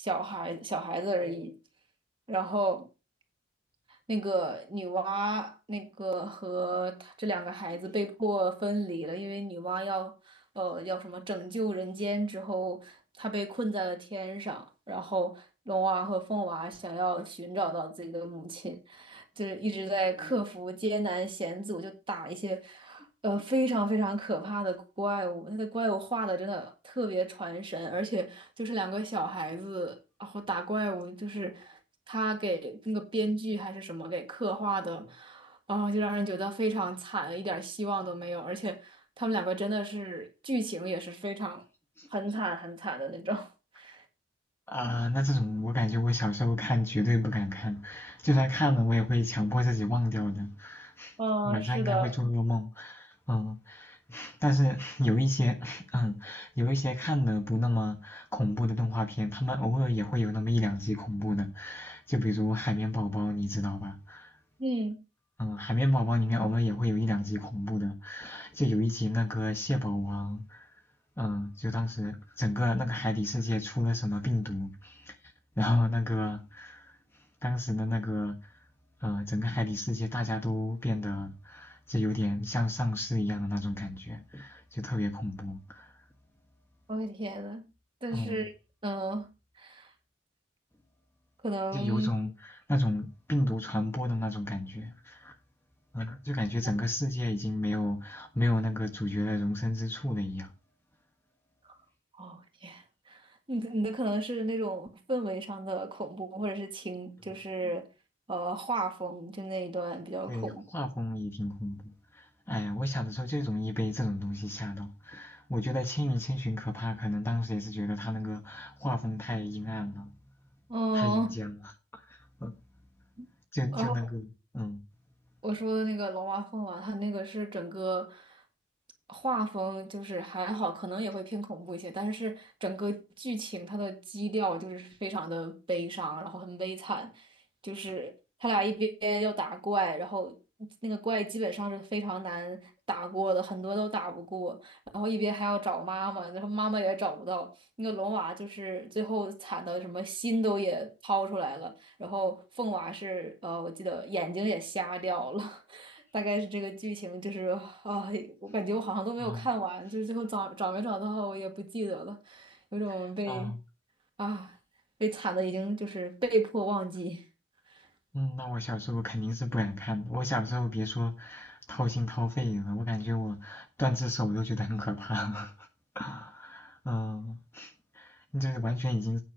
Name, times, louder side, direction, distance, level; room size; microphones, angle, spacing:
voice 1, 0.0-1.5 2.3-2.9 4.1-31.8 32.1-41.6 42.1-43.5 43.7-44.0 51.2-52.3 64.6-65.0 86.9-87.6 88.0-88.5 88.8-89.3 89.6-89.9 91.4-92.1 102.2-103.2 103.5-107.9 108.3-110.6 120.7-121.4 123.2-123.3 123.7-123.9 125.4-128.4 129.1-137.3 137.6-138.1 138.4-147.5 147.8-163.5 164.2-164.5 165.0-167.2, right 2 dB, 25° right, 1.8 m, -32 dB
voice 2, 44.7-51.2 51.4-64.4 65.4-70.7 71.2-75.1 75.6-76.9 77.4-78.4 79.0-85.9 88.1-88.4 91.7-95.3 95.9-100.5 107.3-107.4 110.3-120.1 120.9-121.6 121.9-122.5 123.5-124.3 124.5-124.8 159.2-159.5 163.3-163.6 168.1-175.7 175.9-179.2, left 1 dB, 15° left, 1.3 m, -31 dB
9.4 x 6.7 x 5.1 m
head